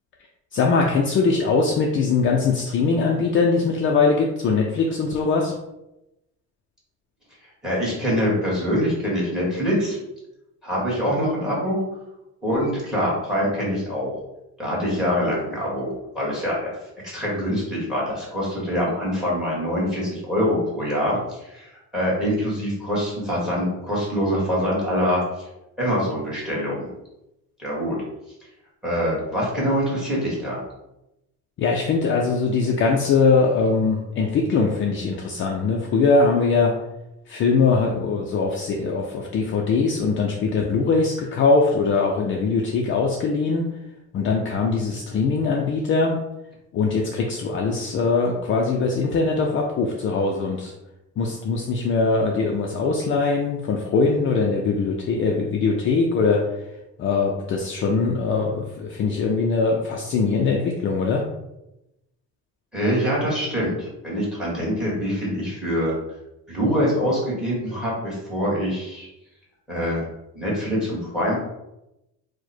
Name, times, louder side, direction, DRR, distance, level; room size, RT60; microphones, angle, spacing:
voice 1, 0.5-5.5 31.6-36.7 37.3-43.7 44.1-46.2 46.7-50.7 51.2-56.7 57.0-61.2, left 4 dB, 40° left, 0 dB, 0.4 m, -21 dB
voice 2, 7.6-10.0 10.6-11.8 12.4-14.1 14.6-16.7 17.0-25.5 25.8-26.9 27.6-28.0 28.8-30.6 62.7-65.9 66.5-69.1 69.7-70.0 70.3-71.4, equal, ahead, -5 dB, 1.5 m, -24 dB
4.7 x 2.2 x 4.2 m, 0.92 s
cardioid pair, 175°, 32 cm